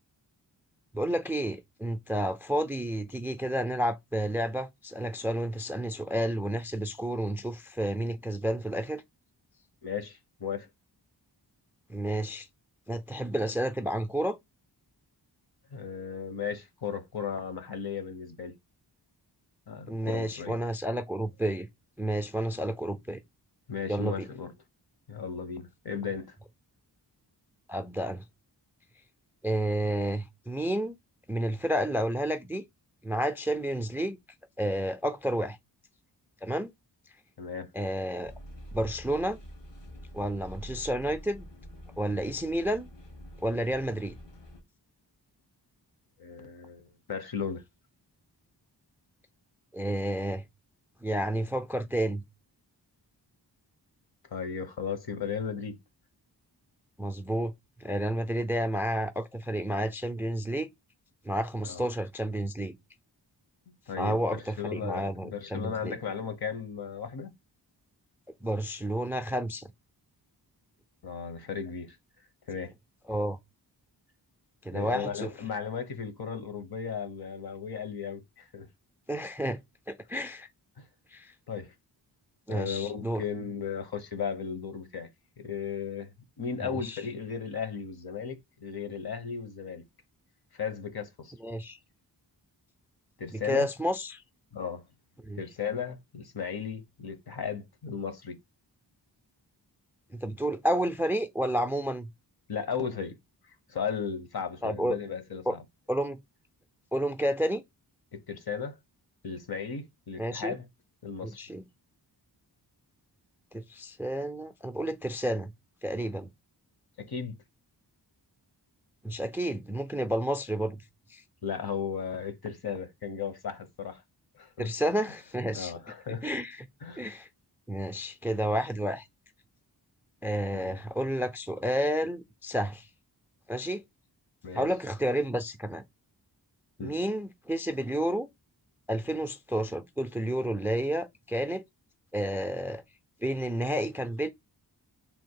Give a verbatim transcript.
بقول لك ايه، انت فاضي تيجي كده نلعب لعبة؟ اسألك سؤال وانت تسألني سؤال ونحسب سكور ونشوف مين الكسبان في الاخر. ماشي، موافق. ماشي. تحب الأسئلة تبقى عن كورة؟ آه ماشي، كرة كرة محلية بالنسبة لي. آه كرة ماشي، مصرية. وانا هسألك أوروبية. ماشي، وانا هسألك أوروبية. ماشي، يلا موافق بينا. برضه. يلا بينا، ابدأ انت. أبدأ انا. آه مين من الفرق اللي اقولها لك دي معاه تشامبيونز ليج؟ آه اكتر واحد. تمام. تمام. آه برشلونة ولا مانشستر يونايتد ولا اي سي ميلان ولا ريال مدريد؟ آه برشلونة. آه يعني فكر تاني. طيب خلاص، يبقى ريال مدريد. مظبوط. ريال مدريد هي معاه أكتر فريق معاه تشامبيونز ليج. معاه اه. خمستاشر تشامبيونز ليج. طيب فهو أكتر فريق برشلونة معاه برشلونة تشامبيونز ليج. عندك معلومة كام واحدة؟ برشلونة خمسة. اه، ده فرق كبير. تمام. اه. كده يعني انا واحد معلو- صفر. معلوماتي في الكرة الأوروبية م- مقوية قلبي أوي. طيب. أنا ماشي دور. ممكن أخش بقى بالدور بتاعي. آه، مين أول فريق ماشي. غير الأهلي والزمالك غير الأهلي والزمالك فاز بكأس مصر؟ ماشي. ترسانة. بكأس مصر. اه. ماشي. ترسانة، الإسماعيلي، الاتحاد، المصري. أنت بتقول أول فريق ولا عموما؟ لا، أول فريق. سؤال صعب طيب شوية، قول. بادئ بأسئلة قول- صعبة. قولهم. قولهم كده تاني. الترسانة، الإسماعيلي، ماشي. الاتحاد، المصري. ماشي. ترسانة، أنا بقول الترسانة تقريبا. أكيد. مش أكيد، ممكن يبقى المصري برضه. لا، هو الترسانة كان جواب صح الصراحة. ترسانة. ماشي. اه. ماشي كده واحد واحد. أه هقول لك سؤال سهل. ماشي. هقول لك ماشي. اختيارين بس كمان. مم. مين كسب اليورو ألفين وستاشر؟ بطولة اليورو اللي هي كانت أه بين النهائي كان بين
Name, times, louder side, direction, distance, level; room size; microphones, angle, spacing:
voice 1, 0.9-9.0 11.9-12.5 12.9-14.4 19.9-21.7 22.0-23.2 23.9-24.3 27.7-28.2 29.4-31.0 31.3-32.6 33.0-34.2 34.6-35.6 36.4-36.7 37.7-38.3 38.7-39.4 40.1-41.5 42.0-42.9 43.4-44.2 49.7-50.4 51.0-52.2 57.0-57.5 57.8-60.7 61.3-62.7 64.0-66.0 68.4-69.7 73.1-73.4 74.6-75.3 79.1-79.6 79.9-80.5 81.1-81.3 82.5-83.2 86.6-87.0 91.4-91.8 93.3-94.2 95.2-95.4 100.1-102.1 104.6-105.0 105.5-105.6 105.9-106.2 106.9-107.6 110.2-110.5 111.2-111.7 113.5-115.5 115.8-116.3 119.0-120.8 121.1-121.2 124.6-125.7 126.2-126.7 127.0-127.3 127.7-129.1 130.2-132.9 133.5-133.8 134.5-135.8 136.8-138.3 138.9-141.6 142.1-142.8 143.2-144.3, right 1 dB, 5° right, 0.3 m, -30 dB
voice 2, 9.8-10.7 15.7-18.5 19.7-20.6 23.7-24.5 25.1-26.3 37.4-37.7 46.2-47.6 54.3-55.7 61.6-61.8 63.9-67.3 71.0-71.9 72.5-72.7 74.7-78.7 80.8-80.9 81.5-81.7 82.5-85.1 85.4-89.8 90.5-91.3 93.2-93.7 94.5-94.8 95.4-98.4 102.5-103.1 103.7-105.6 108.1-108.7 109.2-110.6 111.0-111.4 117.0-117.4 121.4-124.0 124.3-124.7 125.5-126.3 126.8-127.1 130.5-130.8 134.4-134.7 136.8-136.9, left 6 dB, 60° left, 0.9 m, -35 dB
sound 1, 38.2-44.6, equal, 85° left, 1.7 m, -46 dB
3.5 x 2.6 x 4.4 m
wide cardioid pair, 110°, 42 cm